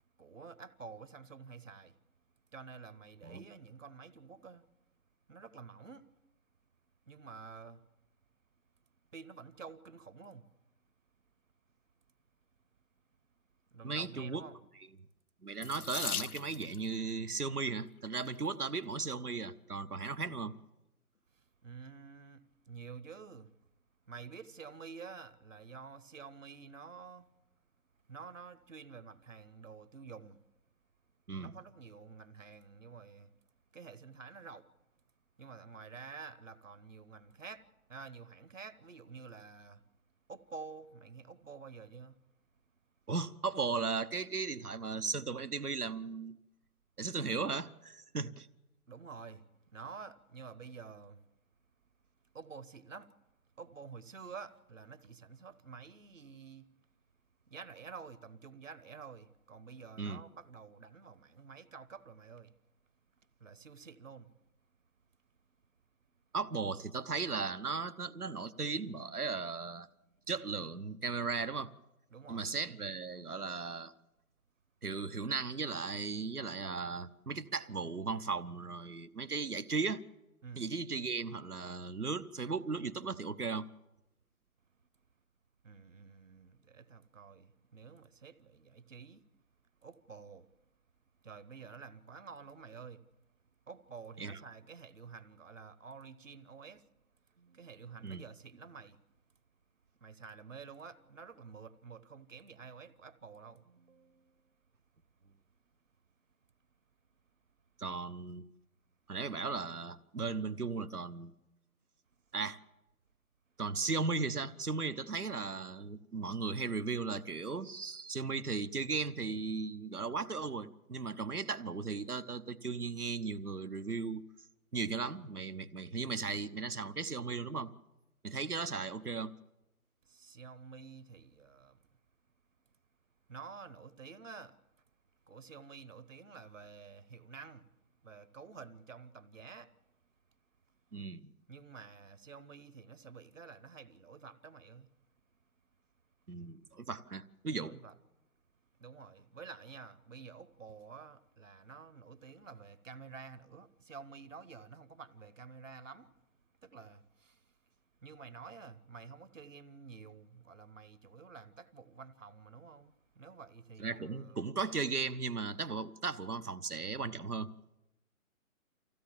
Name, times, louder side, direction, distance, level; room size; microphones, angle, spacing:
voice 1, 0.2-2.0 2.5-4.7 5.3-6.1 7.0-7.8 9.1-10.5 13.7-14.6 21.3-23.5 24.0-27.3 28.1-30.4 31.3-33.3 33.7-34.7 35.4-39.8 40.3-42.2 48.9-51.3 52.3-53.1 53.5-56.9 57.5-62.6 63.2-64.3 70.0-70.3 72.1-72.8 80.4-80.7 85.6-89.3 89.8-90.5 91.2-93.0 93.6-96.9 97.2-99.0 100.0-104.5 130.0-131.8 133.3-134.6 135.3-137.7 138.0-139.8 141.5-144.9 147.6-148.0 148.7-156.1 156.6-157.6 158.0-164.4, right 5 dB, 60° right, 1.2 m, -50 dB
voice 2, 13.8-14.4 15.4-20.6 31.3-31.5 43.1-46.4 47.0-48.5 60.0-60.2 66.3-69.9 70.3-71.7 72.3-73.9 74.8-80.0 80.6-83.7 94.2-94.4 98.0-98.3 107.8-108.5 109.1-111.3 112.3-112.6 113.6-124.2 124.7-127.7 128.2-129.3 140.9-141.3 146.3-147.8 163.8-167.5, right 4 dB, 90° right, 1.0 m, -36 dB
Water tap faucet / Sink (filling or washing), 15.6-16.9 17.9-18.3 19.0-19.1 19.4-19.5, left 7 dB, 80° left, 0.7 m, -39 dB
24.5 x 15.5 x 7.3 m
figure-of-eight pair, 140°, 44 cm